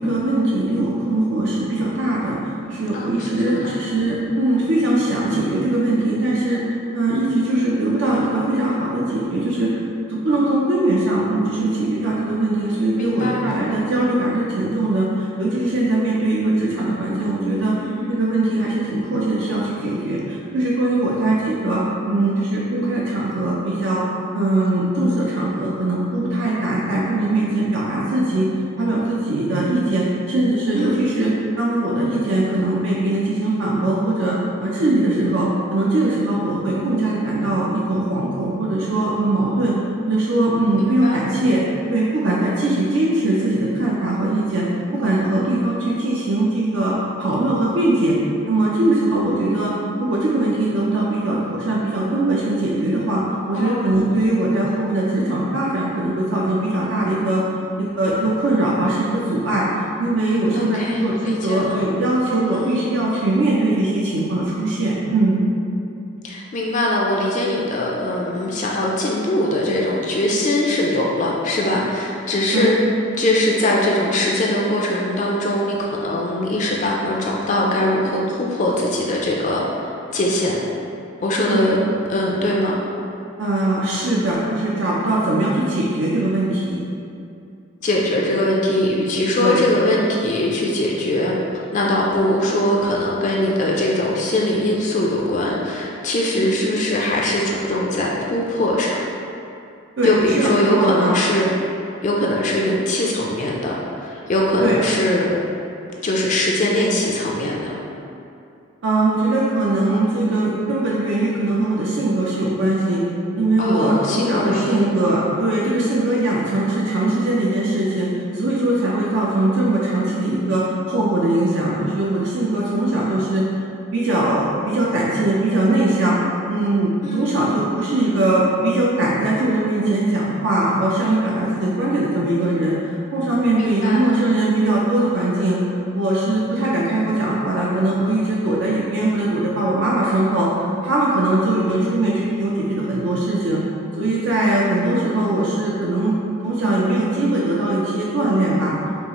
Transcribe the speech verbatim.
这个问题令我困惑是比较大的，是我一哦，是这直其样。实，嗯，非常想解决这个问题，但是，呃，一直就是得不到一个非常好的解决，就是总不能从根源上，嗯，就是解决掉这个问题，所以给我带明白。来的焦虑感是挺重的。尤其是现在面对一个职场的环境，我觉得这个问题还是挺迫切的，需要去解决。就是关于我在这个，嗯，就是公开的场合，比较，嗯，正式的场合，可能不太敢在众人面前表达自己，发表自己的意见，甚至是尤嗯。其是当我的意见可能被别人进行反驳或者，呃，质疑的时候，可能这个时候我会更加地感到一种惶恐，或者说，嗯，矛盾，或者说，嗯，非常胆明白。怯，对，不敢再继续坚持自己的看法和意见，不敢和对方去进行这个讨论和辩解。那么这个时候我觉得，如果这个问题得不到比较妥善、比较根本性解决的话，我觉得可能对于我在后面的职场发展可能会造成比较大的一个一个一个困扰吧，是一个阻碍。因为我现在工 OK，作职理解责，对，了。要求我必须要去面对这些情况的出现，嗯。明白了，我理解你的，嗯，想要进步的这种决心是有了，是吧？只对。是这是在这种实践的过程当中，你可能一时半会儿找不到该如何突破自己的这个界限，我说的，对。嗯，对吗？呃，是的，就是找不到怎么样去解决这个问题。解决这个问题，与其说这对。个问题去解决，那倒不如说可能跟你的这种心理因素有关，其实是不是还是着重在突破上。就对，比如说是要突有可能破的。是有可能是勇气层面的，有可能对。是就是实践练习层面的。呃，我觉得可能这个根本的原因可能和我的性格是有关系。因为我哦，性格从小的性原因。格对，这个性格养成是长时间的一件事情，所以说才会造成这么长期的一个后果的影响。就是我的性格从小就是比较比较胆怯、比较内向，嗯，从嗯。小就不是一个比较敢在众人面前讲话和善于表达自己的观点的这么一个人。通常面对一个陌明白。生人比较多的环境，我是不太敢开口讲话的，可能会一直躲在一边，或者躲在爸爸妈妈身后，他们可能就已经出面去替我解决了很多事情。所以在很多时候我是可能从小也没有机会得到一些锻炼吧。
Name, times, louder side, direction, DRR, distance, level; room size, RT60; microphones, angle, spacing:
voice 1, 0.0-6.6 6.9-9.7 10.1-17.7 18.1-24.0 24.3-28.5 28.8-39.7 40.0-41.6 41.9-44.6 44.9-48.2 48.5-49.7 50.0-57.4 57.8-65.4 72.5-72.7 81.5-81.7 83.4-86.8 89.4-89.6 100.0-100.1 100.3-101.1 104.6-104.8 108.8-113.0 113.4-118.1 118.3-123.4 123.9-126.2 126.5-132.8 133.1-135.6 135.9-143.6 144.0-146.1 146.4-148.7, right 2 dB, 60° right, -5 dB, 0.5 m, -20 dB
voice 2, 2.9-3.8 13.0-13.5 17.8-18.3 30.8-31.1 40.7-41.2 53.5-53.9 60.5-61.8 62.5-62.9 66.2-72.7 73.1-80.6 81.2-81.8 82.1-82.8 87.8-99.0 100.0-101.5 102.0-105.4 106.0-107.8 113.6-114.9 127.0-127.6 133.6-134.2, left 1 dB, 35° left, -2 dB, 0.3 m, -21 dB
5.3 x 2.4 x 2.9 m, 2.6 s
head